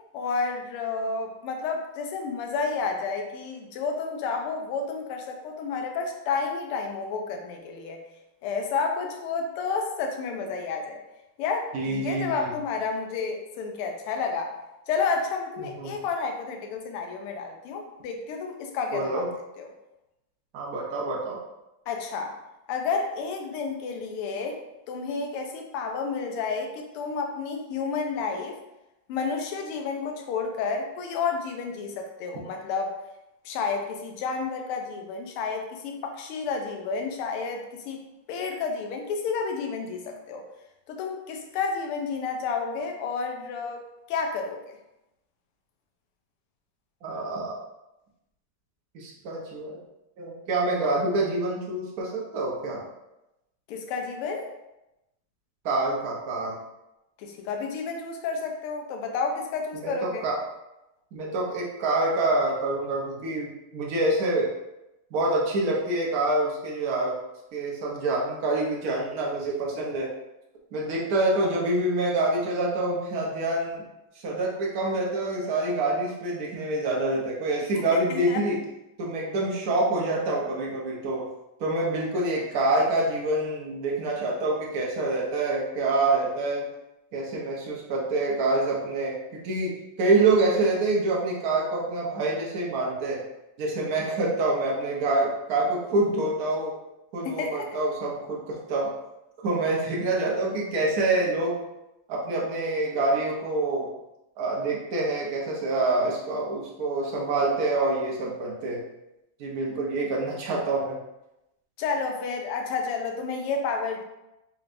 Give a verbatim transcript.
और अ, मतलब जैसे मज़ा ही आ जाए कि जो तुम चाहो वो तुम कर सको, तुम्हारे पास टाइम ही टाइम हो वो करने के लिए। ऐसा कुछ हो तो सच में मज़ा ही आ जाए। यार, जी जी ये जवाब तुम्हारा मुझे सुन के अच्छा लगा। चलो अच्छा, मैं तुम्हें एक और हाइपोथेटिकल सिनारियो में डालती हूँ, देखती हूँ तुम इसका क्या बोलो। जवाब देते हो। हाँ बताओ बताओ। अच्छा, अगर एक दिन के लिए तुम्हें एक ऐसी पावर मिल जाए कि तुम अपनी ह्यूमन लाइफ, मनुष्य जीवन को छोड़कर कोई और जीवन जी सकते हो, मतलब शायद किसी जानवर का जीवन, शायद किसी पक्षी का जीवन, शायद किसी पेड़ का जीवन, किसी का भी जीवन जी सकते हो, तो तुम किसका जीवन जीना चाहोगे और अ, क्या करोगे? आ, इसका जीवन, क्या मैं गाड़ी का जीवन चूज कर सकता हूँ क्या? किसका जीवन? कार का, कार। किसी का भी जीवन चूज कर सकते हो, तो बताओ किसका चूज मैं तो करोगे? का मैं तो एक कार का करूंगा, क्योंकि मुझे ऐसे बहुत अच्छी लगती है कार। उसके जो उसके सब जानकारी भी जानना मुझे पसंद है। मैं देखता है तो जब भी मैं गाड़ी चलाता हूँ मेरा ध्यान सड़क पे कम रहता है और सारी गाड़ी पे देखने में ज्यादा रहता है। कोई ऐसी गाड़ी देख ली तो मैं एकदम शॉक हो जाता हूँ कभी कभी तो। तो मैं बिल्कुल एक कार का जीवन देखना चाहता हूँ कि कैसा रहता है, क्या रहता है, कैसे महसूस करते हैं कार्स अपने। क्योंकि कई लोग ऐसे रहते हैं जो अपनी कार को अपना भाई जैसे ही मानते हैं। जैसे मैं करता हूँ, मैं अपने कार कार को खुद धोता हूँ, खुद वो करता हूँ, सब खुद करता हूँ। तो मैं देखना चाहता हूँ कि कैसे लोग अपने अपने गाड़ियों को अ, देखते हैं, कैसे से, अ, इसको उसको संभालते हैं और ये सब करते हैं। जी बिल्कुल ये करना चाहता हूँ मैं। चलो फिर, अच्छा चलो, तुम्हें ये पावर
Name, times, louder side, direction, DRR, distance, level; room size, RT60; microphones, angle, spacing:
voice 1, 0.1-8.0 8.4-11.0 11.4-14.6 14.9-19.2 19.6-19.7 21.9-22.4 22.7-24.6 24.9-28.6 29.1-32.9 33.4-38.0 38.3-40.4 40.9-43.8 44.1-44.8 53.7-54.5 57.2-60.2 77.6-77.8 78.1-78.4 97.2-97.6 111.8-114.0, left 5 dB, 80° left, 3 dB, 1.5 m, -30 dB
voice 2, 11.7-12.5 15.6-15.9 18.9-19.3 20.5-21.4 47.0-47.6 48.9-49.8 50.2-52.8 55.6-56.6 59.8-60.4 61.1-64.5 65.1-67.2 67.5-70.1 70.7-73.8 74.2-78.6 79.0-81.2 81.6-86.6 87.1-93.2 93.6-96.7 97.1-98.9 99.4-101.6 102.1-103.9 104.4-108.8 109.4-111.0, right 2 dB, 65° right, -3 dB, 0.9 m, -26 dB
4.3 x 3.1 x 2.5 m, 0.93 s
omnidirectional pair, 2.4 m